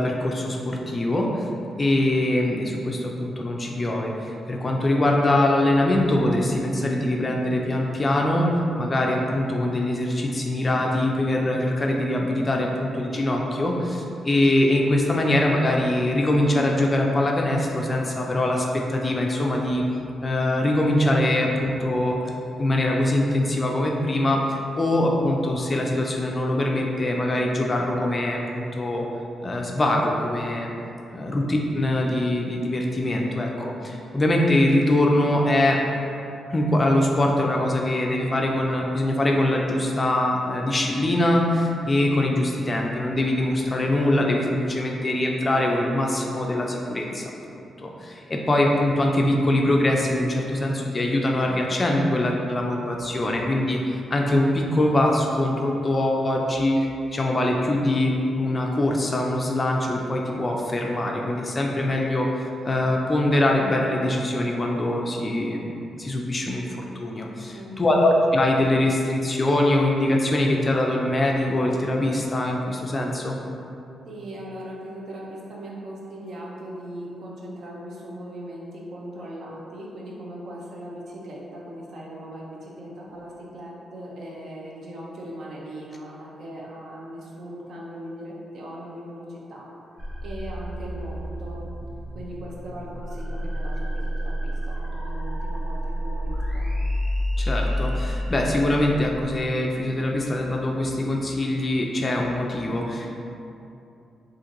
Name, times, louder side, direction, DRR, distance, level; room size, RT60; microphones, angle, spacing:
voice 1, 0.0-1.5 1.8-19.8 20.2-29.1 29.4-30.7 31.1-35.8 36.5-62.3 62.7-73.4 97.4-103.2, left 1 dB, 25° left, 0 dB, 0.3 m, -23 dB
voice 2, 31.1-31.5 67.5-68.1 74.1-89.7 90.2-91.7 92.1-96.7, equal, 60° right, -4 dB, 0.6 m, -39 dB
sound 1, 90.0-99.5, equal, 20° right, 0.6 m, -29 dB
3.7 x 2.5 x 2.9 m, 2.7 s
cardioid pair, 125°, 0 cm